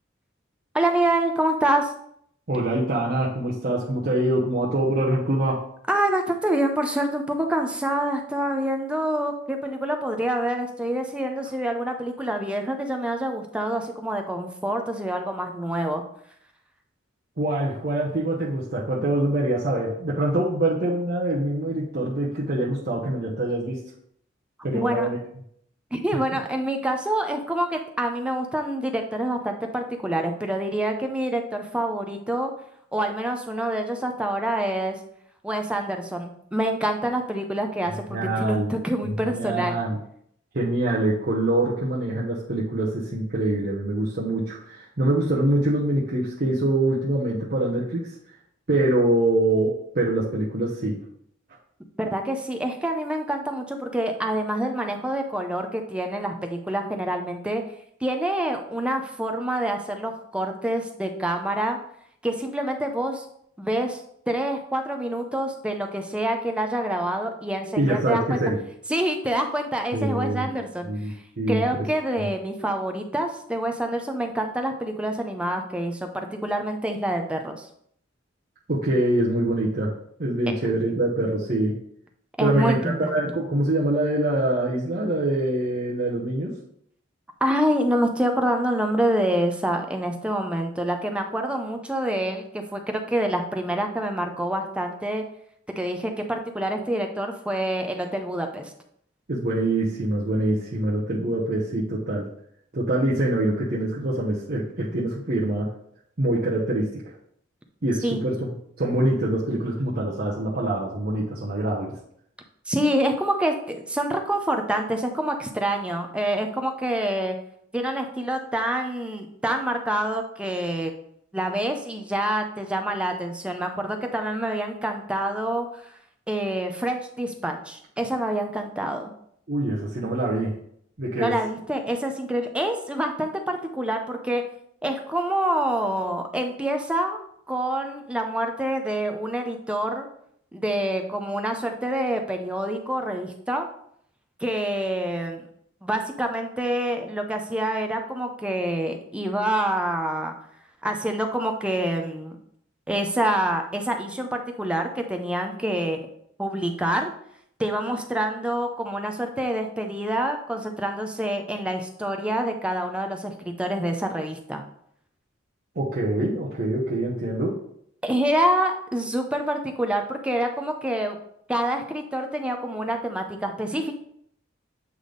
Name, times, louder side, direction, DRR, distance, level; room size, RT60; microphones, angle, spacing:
voice 1, 0.7-1.9 5.9-16.0 24.7-25.1 25.9-32.5 32.9-35.0 35.4-38.0 38.4-39.8 52.0-57.6 58.0-61.8 62.2-63.3 63.6-68.4 68.9-71.2 71.5-77.7 82.4-83.1 87.4-95.2 95.8-98.7 108.0-108.2 112.7-117.4 117.7-120.9 121.3-125.7 126.3-129.1 131.2-134.4 134.8-137.2 137.5-140.1 140.5-143.7 144.4-145.4 145.8-150.3 150.8-152.4 152.9-156.0 156.4-157.1 157.6-164.6 168.0-171.2 171.5-173.9, right 1 dB, 5° right, 4 dB, 0.5 m, -26 dB
voice 2, 2.5-5.6 17.4-23.8 24.6-25.2 38.1-38.7 39.0-40.0 40.5-48.1 48.7-51.0 67.7-68.6 69.9-70.5 70.9-71.6 78.7-79.9 80.2-81.7 82.4-86.6 99.3-102.3 102.7-105.7 106.2-106.9 107.8-111.9 129.5-130.5 131.0-131.3 165.8-167.6, right 1 dB, 50° right, -6 dB, 0.9 m, -24 dB
8.2 x 3.4 x 3.8 m, 0.68 s
head